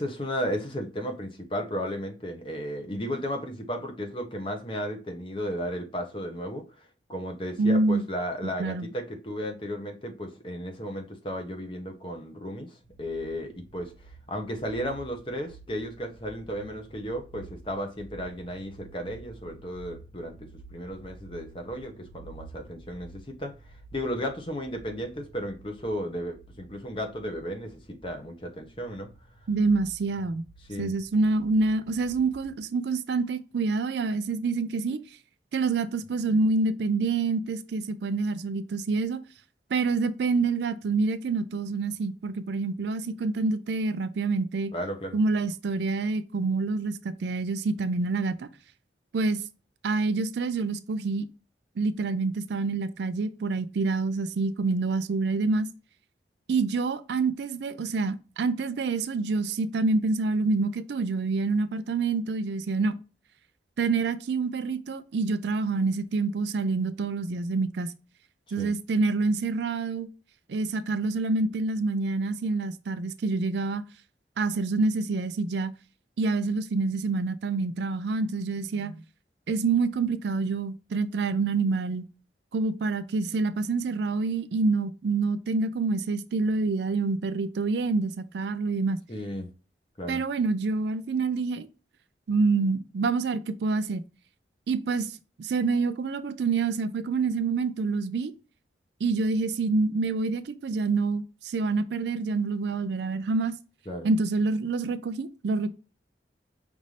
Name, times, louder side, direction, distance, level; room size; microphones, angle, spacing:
voice 1, 0.0-29.1 30.7-30.9 44.7-45.2 68.6-68.7 89.1-89.5 90.0-90.2 103.9-104.1, equal, 30° left, 0.8 m, -34 dB
voice 2, 7.6-8.0 8.6-8.9 29.5-30.4 30.8-35.0 35.5-39.2 39.7-44.7 45.1-48.5 49.1-49.4 49.8-51.3 51.8-55.7 56.5-63.0 63.8-67.9 68.5-70.1 70.5-73.8 74.4-75.7 76.2-79.0 79.5-82.0 82.5-89.0 90.1-91.7 92.3-94.0 94.7-95.1 95.4-98.3 99.0-103.6 104.0-105.7, right 3 dB, 70° right, 0.4 m, -27 dB
Deep vibrating Ambience, 12.8-32.5, right 3 dB, 55° left, 1.4 m, -51 dB
5.2 x 2.6 x 3.2 m
head